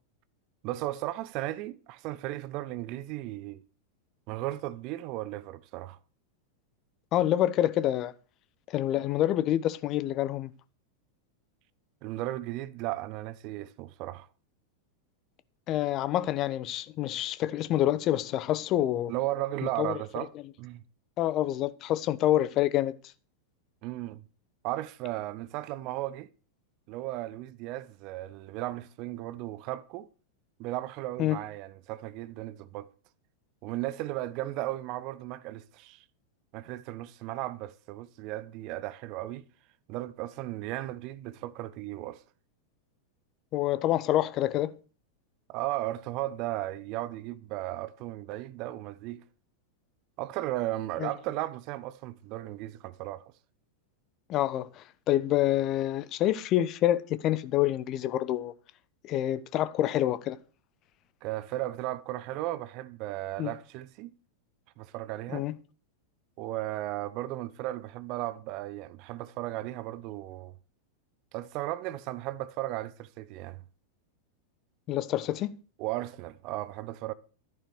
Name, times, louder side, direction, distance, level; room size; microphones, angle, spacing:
voice 1, 0.6-3.6 4.3-6.0 12.0-14.3 19.1-20.3 20.6-20.8 23.8-24.2 24.6-26.3 26.9-30.1 30.6-32.9 33.6-36.0 36.5-39.4 39.9-42.2 45.5-49.2 50.2-53.3 61.2-64.1 64.8-65.5 66.4-70.5 71.3-73.6 75.8-77.1, right 16 dB, 40° right, 0.9 m, -35 dB
voice 2, 7.1-8.1 8.7-10.5 15.7-19.1 19.8-20.0 21.2-22.9 31.2-31.4 43.5-44.7 51.0-51.1 54.3-58.5 59.0-60.4 63.4-63.5 65.3-65.5 74.9-75.5, left 13 dB, 35° left, 1.0 m, -27 dB
12.5 x 11.0 x 4.7 m
figure-of-eight pair, 90°, 0 cm